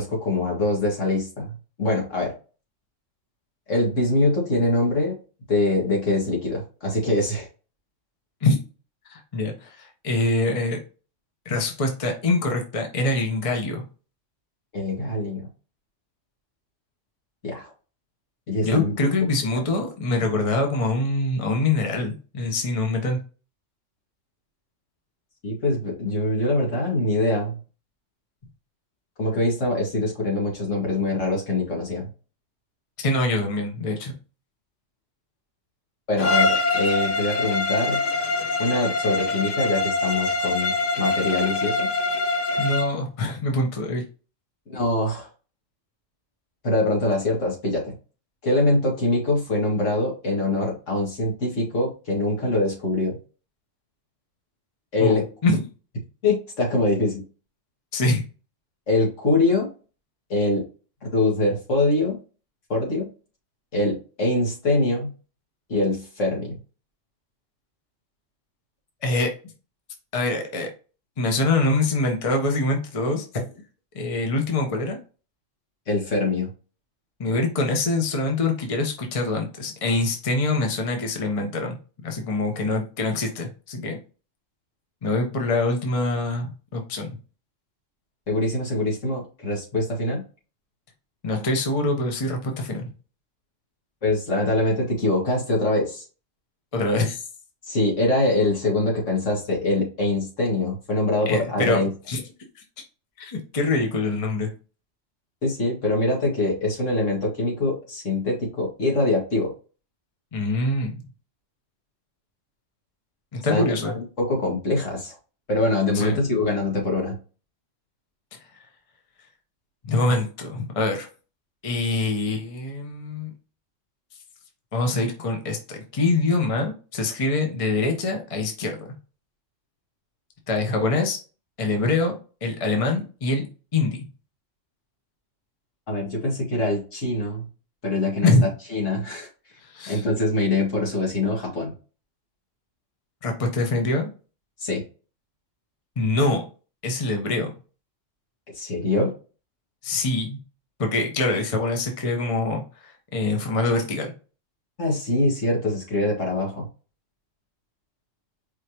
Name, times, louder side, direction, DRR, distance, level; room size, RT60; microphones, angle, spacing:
voice 1, 0.0-2.3 3.7-5.2 5.5-7.5 14.7-15.5 17.4-17.7 18.5-19.0 25.4-27.6 29.2-32.0 36.1-38.0 38.6-41.9 44.7-45.3 46.6-47.9 48.4-53.2 54.9-55.2 56.2-57.2 58.9-59.7 60.3-60.6 61.0-62.2 62.7-63.1 63.7-65.1 65.7-66.6 75.9-76.5 88.3-90.2 94.0-96.0 97.7-101.9 105.4-109.5 113.5-115.2 115.5-117.2 135.9-137.5 137.8-138.3 138.7-139.3 139.9-141.7 144.6-144.8 148.5-149.1 154.8-156.7, left 2 dB, 75° left, -1 dB, 2.3 m, -24 dB
voice 2, 9.1-10.8 11.4-13.9 18.6-23.2 33.0-34.1 42.6-44.0 55.0-55.6 57.9-58.2 69.0-69.3 70.1-70.7 71.2-73.5 73.9-75.0 77.2-81.8 82.0-84.0 85.0-87.2 91.2-92.9 96.7-97.2 101.3-101.8 102.1-102.2 102.6-102.7 103.2-104.5 110.3-111.0 113.3-113.9 115.9-116.2 119.8-121.1 121.6-123.3 124.7-128.8 130.5-131.2 131.6-132.2 132.4-134.0 138.2-138.5 139.6-140.0 143.2-144.1 146.0-146.4 146.8-147.5 149.8-150.4 150.8-154.1, left 2 dB, 30° left, 2 dB, 0.9 m, -24 dB
Bowed string instrument, 36.2-43.0, left 3 dB, 50° left, 0.6 m, -24 dB
4.9 x 3.2 x 2.9 m, 0.34 s
omnidirectional pair, 1.3 m